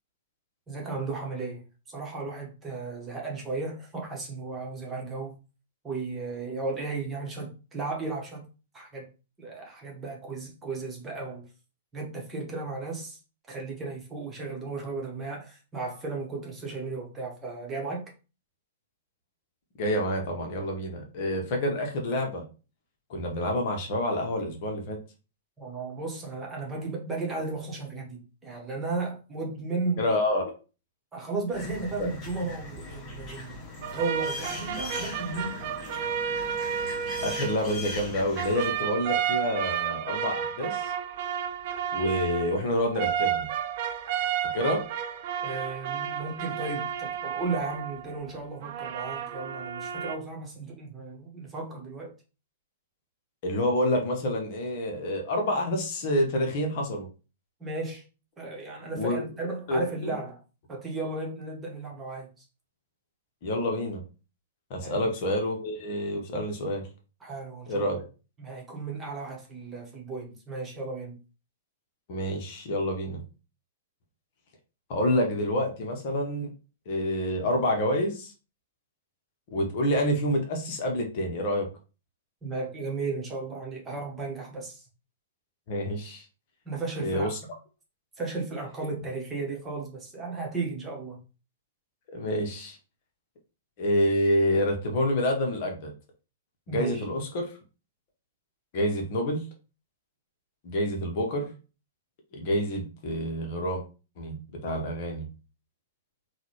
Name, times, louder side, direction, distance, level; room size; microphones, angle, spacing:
voice 1, 0.7-1.6 1.9-5.3 5.8-8.4 8.7-9.1 9.4-11.5 11.9-13.2 13.5-18.0 25.6-30.0 31.1-35.5 45.4-52.1 57.6-58.0 58.4-60.4 60.7-62.4 64.8-65.1 67.2-67.9 68.4-71.2 82.4-84.9 86.6-87.4 88.2-91.2 96.7-97.0, right 3 dB, 15° right, 1.2 m, -35 dB
voice 2, 19.8-22.4 23.1-25.0 30.0-30.5 32.0-32.1 37.2-40.9 41.9-43.5 44.5-44.8 53.4-57.1 59.0-59.2 59.7-60.1 63.4-64.0 64.7-66.8 67.7-68.0 72.1-73.2 74.9-76.5 76.9-78.3 79.5-81.7 85.7-86.2 87.0-87.4 92.1-92.8 93.8-95.9 96.7-97.5 98.7-99.4 100.6-101.5 102.3-103.8 104.2-105.3, left 1 dB, 45° left, 0.9 m, -28 dB
sound 1, 31.5-38.7, left 1 dB, 25° left, 1.3 m, -40 dB
sound 2, 33.8-38.1 38.4-48.2 48.6-50.2, right 9 dB, 45° right, 0.3 m, -32 dB
3.9 x 2.3 x 3.0 m
figure-of-eight pair, 105°, 0 cm